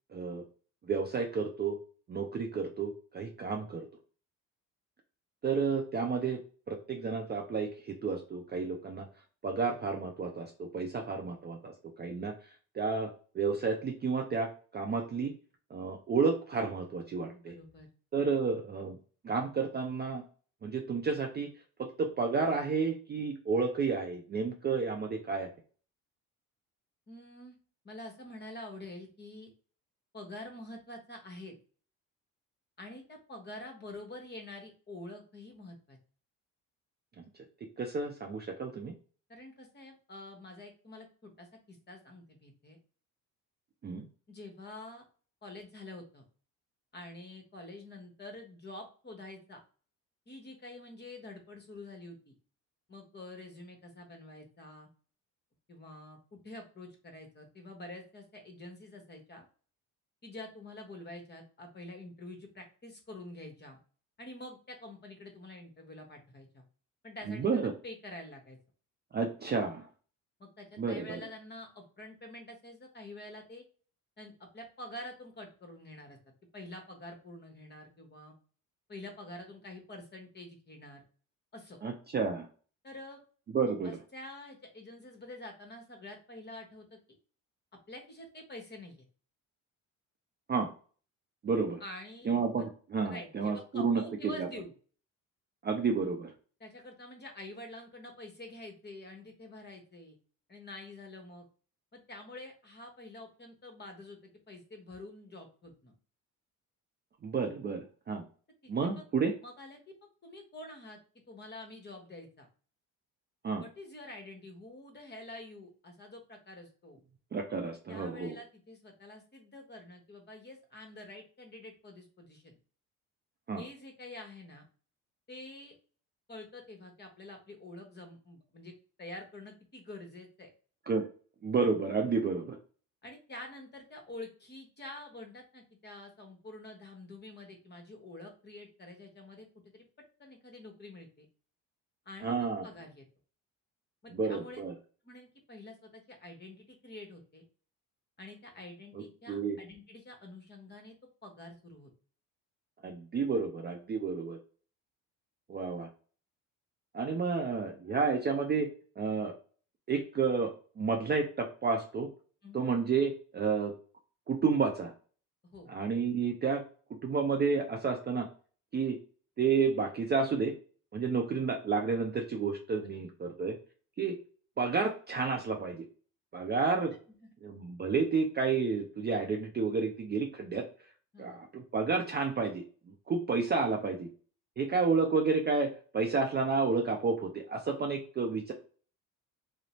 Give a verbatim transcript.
अ, व्यवसाय करतो, नोकरी करतो, काही काम करतो. तर अ, त्यामध्ये प्रत्येक जणाचा आपला एक हेतू असतो. काही लोकांना पगार फार महत्त्वाचा असतो, पैसा फार महत्त्वाचा असतो. काहींना त्या व्यवसायातली किंवा त्या कामातली अ, ओळख फार महत्त्वाची वाटते. बरोबर. तर अ, काम करताना म्हणजे तुमच्यासाठी फक्त पगार आहे, की ओळखही आहे? नेमकं यामध्ये काय आहे? अं, मला असं म्हणायला आवडेल, की पगार महत्त्वाचा आहेच आणि त्या पगाराबरोबर येणारी ओळखही महत्त्वाची. अच्छा. ते कसं सांगू शकाल तुम्ही? कारण कसं आहे अ, माझा एक तुम्हाला छोटासा किस्सा सांगते मी इथे. हं. जेव्हा कॉलेज झालं होतं आणि कॉलेजनंतर जॉब शोधायचा, ही जी काही म्हणजे धडपड सुरू झाली होती. मग अ, रिझ्युमे कसा बनवायचा किंवा कुठे अप्रोच करायचं, तेव्हा बऱ्याचशा अशा एजन्सीज असायच्या, की ज्या तुम्हाला बोलवायच्या. अ, पहिल्या इंटरव्ह्यूची प्रॅक्टिस करून घ्यायच्या आणि मग त्या कंपनीकडे तुम्हाला इंटरव्ह्यूला पाठवायच्या. पण त्यासाठी त्यांना बरं. पे करायला लागायचं. अच्छा. मग त्याच्यात काही बरं, बरं. वेळेला त्यांना अपफ्रंट पेमेंट असायचं, काही वेळेला ते त्यां आपल्या पगारातून कट करून घेणार असतात, की पहिला पगार पूर्ण घेणार किंवा पहिल्या पगारातून काही पर्सेंटेज घेणार, असं. अच्छा. तर अ, बरं, बरं. अशा ह्याच्या एजन्सीजमध्ये जाताना सगळ्यात पहिलं आठवतं, की आपल्या खिशात काही पैसे नाहीयेत. हां, बरोबर. आणि तेव्हा आपण हां, राइट. तेव्हा जेव्हा सुरू कमवू नसतं तेव्हाच केलेलं आपण. देऊ. अगदी बरोबर. त्याच्याकरता म्हणजे आई-वडिलांकडनं पैसे घ्यायचे आणि तिथे भरायचे आणि नाही झालं मग. मग त्यामुळे हा पहिला ऑप्शन तर बादच होतं, की पैसे भरून जॉब शोधणं. बरं, बरं. हां. तर तिथे मग मग पुढे? मग आलं, की मग तुम्ही कोण आहात, की तुम्हाला आम्ही जॉब द्यायचा? हां, what is your identity? Who the hell are you? असा जो प्रकार असतो. प्रकार असतो. हो, हो. त्यावेळेला तिथे स्वतःला सिद्ध करणं, की बाबा yes I am the right candidate for this position. हां. हे जे काही आहे ना, ते कळतं तेव्हा, की आपल्याला आपली ओळख जम म्हणजे तयार करणं किती गरजेचं आहे. क बरोबर. अगदी बरोबर. आणि त्यानंतर त्या ओळखीच्या म्हणतात ना, की त्या संपूर्ण धामधुमीमध्ये, की माझी ओळख क्रिएट करायच्या ह्याच्यामध्ये कुठेतरी पटकन एखादी नोकरी मिळते आणि मग हां. पगार येतो. मग त्यामुळे बरोबर. म्हणेन, की पहिला स्वतःची आयडेंटिटी क्रिएट होते आणि त्या आयडेंटिटीच्या ओके. आयडेंटिटीच्या अनुषंगाने तो पगार सुरू होतो. अगदी बरोबर, अगदी बरोबर. वाह, वाह! आणि मग अ, ह्या ह्याच्यामध्ये अ, एक अ, मधला एक टप्पा असतो. हं, तो म्हणजे अ, कुटुंबाचा. हो. आणि त्या कुटुंबामध्ये असं असतं ना, की ते बाकीचं असू दे, म्हणजे नोकरी ला लागल्यानंतरची गोष्ट मी बरोबर. करतोय, की पगार छान असला पाहिजे. पगार भले ते काही तुझी आयडेंटिटी वगैरे ती गेली खड्ड्यात. हां. आपला पगार छान पाहिजे. खूप पैसा आला पाहिजे. हे काय ओळख वगैरे काय पैसा असला ना ओळख आपोआप होते. असं पण एक विचार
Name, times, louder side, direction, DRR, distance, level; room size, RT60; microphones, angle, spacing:
voice 1, 0.1-0.4 0.9-1.8 2.1-3.9 5.4-6.4 6.7-9.1 9.4-12.3 12.7-13.1 13.3-15.3 15.7-17.6 18.1-19.0 19.2-20.2 20.6-21.5 21.8-25.5 37.2-37.3 37.8-38.9 43.8-44.1 67.3-67.7 69.1-69.9 70.8-71.2 81.8-82.5 83.5-84.0 90.5-90.7 91.4-91.8 92.3-94.5 95.6-96.3 107.2-108.2 108.7-109.3 113.4-113.6 117.3-118.4 123.5-123.6 130.9-131.1 131.4-132.6 142.2-142.6 144.1-144.7 148.9-149.6 152.8-154.4 155.5-155.9 156.9-158.7 159.0-159.3 159.9-162.1 162.5-163.7 164.3-164.9 165.7-166.6 166.9-168.3 168.7-169.0 169.4-170.5 170.9-173.6 174.0-174.2 174.6-175.8 176.3-177.0 177.4-180.6 181.2-182.6 183.1-184.1 184.6-188.5, right 4 dB, 25° right, 2 dB, 0.4 m, -31 dB
voice 2, 17.3-17.9 27.1-27.6 27.8-29.5 30.1-31.6 32.8-36.0 39.3-42.8 44.3-45.0 45.4-46.2 46.9-49.6 50.3-52.3 52.9-54.9 55.7-59.4 60.2-63.8 64.2-66.6 67.0-68.6 70.4-73.6 74.2-76.2 76.5-78.4 78.9-81.0 81.5-81.8 82.8-83.2 83.8-87.0 87.9-89.0 91.8-92.3 93.1-94.7 96.6-100.2 100.5-101.4 101.9-105.9 108.6-109.0 109.4-109.9 110.2-111.0 111.3-112.5 113.6-117.0 117.9-122.6 123.5-124.7 125.3-125.8 126.3-128.7 129.0-130.5 133.0-139.8 140.2-141.3 142.1-143.0 144.0-144.6 145.0-147.4 148.2-151.0 151.2-151.9 162.4-162.7 165.4-165.7 172.9-173.0 177.2-177.3 181.1-181.4, left 1 dB, 25° left, 4 dB, 0.9 m, -47 dB
2.5 x 2.0 x 3.0 m, 0.40 s
supercardioid pair, 65°, 40 cm